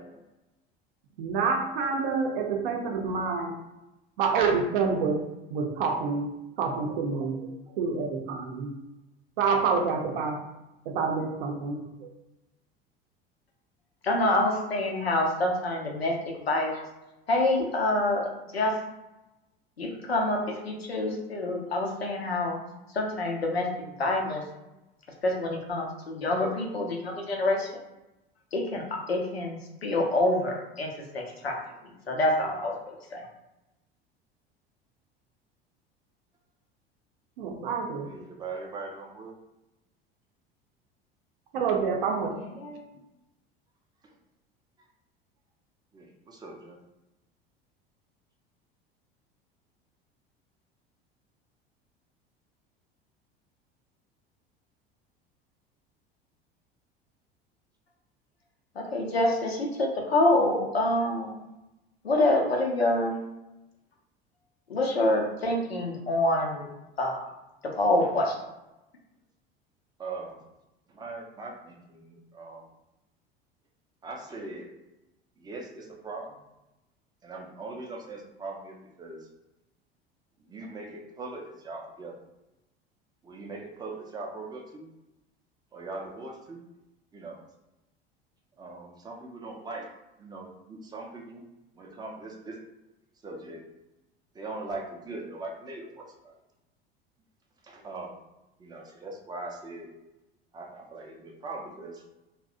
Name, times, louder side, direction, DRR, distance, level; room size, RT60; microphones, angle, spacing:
voice 1, 1.2-3.5 4.2-5.2 5.5-6.3 6.6-7.5 7.8-8.7 9.4-10.4 10.9-12.1 37.4-38.1 41.5-42.3, right 5 dB, 60° right, 3 dB, 0.5 m, -27 dB
voice 2, 14.0-16.9 17.3-18.8 19.8-22.6 22.9-24.4 25.2-27.8 28.5-33.2 42.4-42.9 58.7-61.4 62.0-63.2 64.7-66.7 67.0-67.3 67.7-68.4, left 1 dB, 85° left, 0 dB, 0.5 m, -27 dB
voice 3, 38.0-39.4 45.9-46.8 70.0-70.4 70.9-72.6 74.0-74.7 75.4-76.3 77.2-79.3 80.5-82.2 83.2-84.9 85.7-86.6 87.1-87.4 88.6-89.9 90.2-91.4 91.8-92.6 93.2-93.6 94.3-96.3 97.6-98.2 98.6-99.9 100.5-102.0, right 3 dB, 15° right, 1 dB, 0.4 m, -40 dB
2.6 x 2.0 x 2.4 m, 0.95 s
figure-of-eight pair, 70°, 30 cm